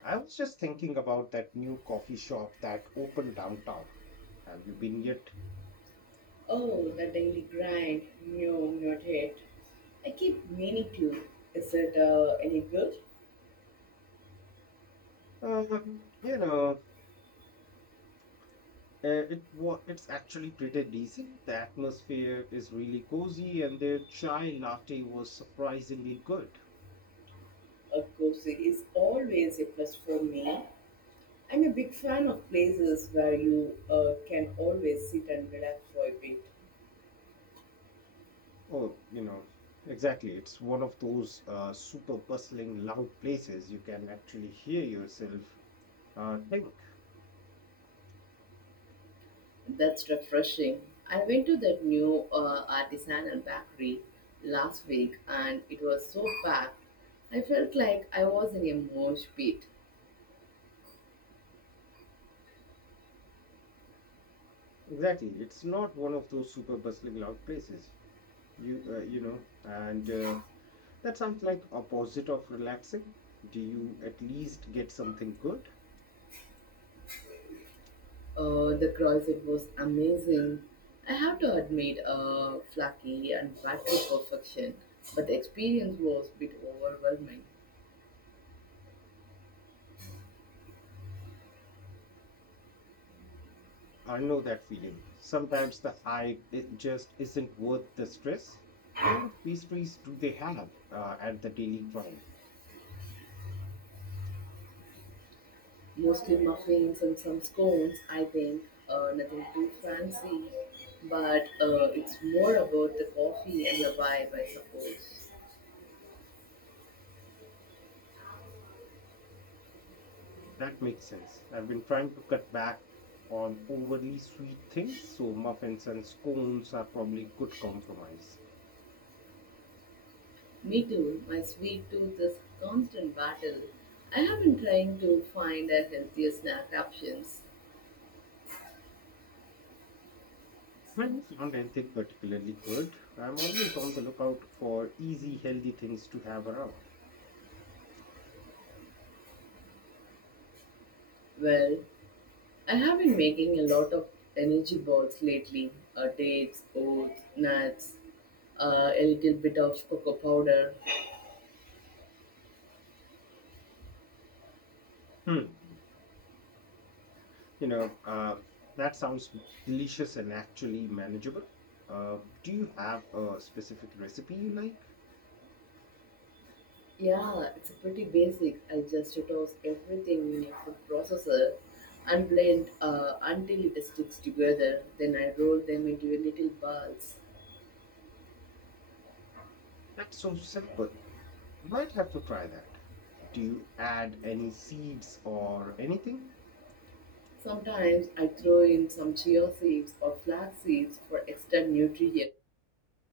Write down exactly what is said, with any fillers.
I was just thinking about that new coffee shop that opened downtown. Have you been yet? Oh, the daily grind. No, not yet. I keep meaning to. Is it uh, any good? Um, you know, uh, it wa- it's actually pretty decent. The atmosphere is really cozy, and their chai latte was surprisingly good. Of course, it is always a plus for me. I'm a big fan of places where you uh, can always sit and relax for a bit. Oh, you know, exactly. It's one of those uh, super bustling, loud places you can actually hear yourself uh, think. That's refreshing. I went to that new uh, artisanal bakery last week and it was so packed. I felt like I was in a mosh pit. Exactly. It's not one of those super bustling, loud places. You, uh, you know, and uh, that sounds like opposite of relaxing. Do you at least get something good? Uh, the croissant was amazing. I have to admit, uh, flaky and battery perfection, but the experience was a bit overwhelming. I know that feeling. Sometimes the hype it just isn't worth the stress. What kind of pastries do they have uh, at the Daily Grind? Mostly muffins and some scones, I think. Uh, nothing too fancy, but uh, it's more about the coffee and the vibe, I suppose. That makes sense. I've been trying to cut back on overly sweet things, so muffins and scones are probably good compromise. Me too, my sweet tooth is constant battle. I have been trying to find a healthier snack options. I haven't found anything particularly good. I'm always on the lookout for easy, healthy things to have around. Well, I have been making a lot of energy balls lately. Uh, dates, oats, nuts, uh, a little bit of cocoa powder. Hmm. You know, uh, that sounds delicious and actually manageable. Uh, do you have a specific recipe you like? Yeah, it's pretty basic. I just toss everything in a food processor and blend uh, until it sticks together. Then I roll them into a little balls. That's so simple. Might have to try that. Do you add any seeds or anything? Sometimes I throw in some chia seeds or flax seeds for extra nutrition.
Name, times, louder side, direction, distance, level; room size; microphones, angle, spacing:
voice 1, 0.0-3.9 4.5-5.3 15.4-16.8 19.0-26.6 38.7-39.5 39.8-45.6 46.2-46.9 64.9-67.9 68.6-70.4 70.8-73.1 73.5-75.7 94.0-98.6 99.1-102.2 120.6-122.8 123.3-128.4 141.0-146.8 165.3-165.8 167.3-168.4 168.8-169.4 169.7-171.5 171.9-174.8 190.0-191.0 191.6-192.8 193.3-196.3, left 4 dB, 60° left, 0.9 m, -36 dB
voice 2, 6.5-8.0 8.3-9.3 10.2-11.2 11.5-12.9 27.9-29.5 29.8-30.6 31.5-36.3 49.8-50.8 51.1-54.0 54.4-56.7 57.3-59.5 70.2-70.3 78.4-80.6 81.1-84.2 84.6-84.7 85.2-86.2 86.6-87.2 99.0-99.2 106.0-108.6 108.9-110.6 111.1-114.4 114.7-114.9 130.6-132.3 132.6-133.6 134.1-137.2 143.4-143.8 151.4-151.8 152.7-154.0 154.4-155.7 156.0-156.5 156.7-157.1 157.4-157.7 158.6-161.1 177.0-177.5 177.8-179.0 179.3-180.6 180.9-181.5 182.1-183.7 184.4-186.9 197.4-200.9 201.1-201.2 201.5-202.2, equal, 5° right, 1.4 m, -29 dB
4.2 x 2.7 x 4.0 m
omnidirectional pair, 1.6 m